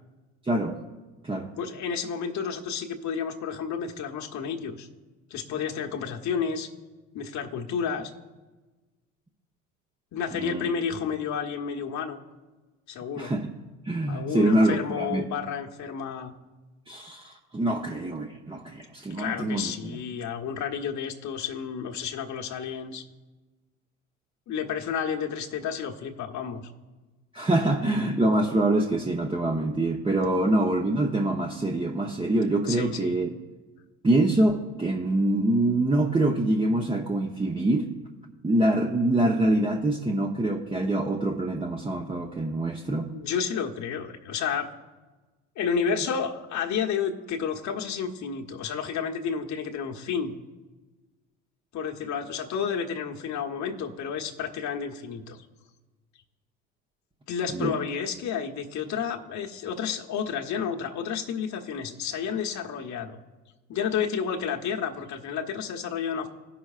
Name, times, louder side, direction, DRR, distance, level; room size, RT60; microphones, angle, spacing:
voice 1, 0.4-0.8 1.2-1.5 10.3-10.7 13.2-13.5 13.8-15.2 16.9-20.0 27.3-33.3 34.0-37.9 38.4-43.1 57.5-57.7, right 1 dB, 15° right, 1 dB, 0.8 m, -25 dB
voice 2, 1.6-4.9 5.3-6.7 7.1-8.1 10.1-12.2 12.9-13.3 14.1-16.3 19.2-23.0 24.5-26.7 32.7-33.1 43.1-44.7 45.6-50.3 51.7-55.4 57.3-63.2 63.7-66.3, left 7 dB, 50° left, 3 dB, 1.1 m, -31 dB
17.0 x 5.8 x 2.4 m, 1.2 s
hypercardioid pair, 70°, 37 cm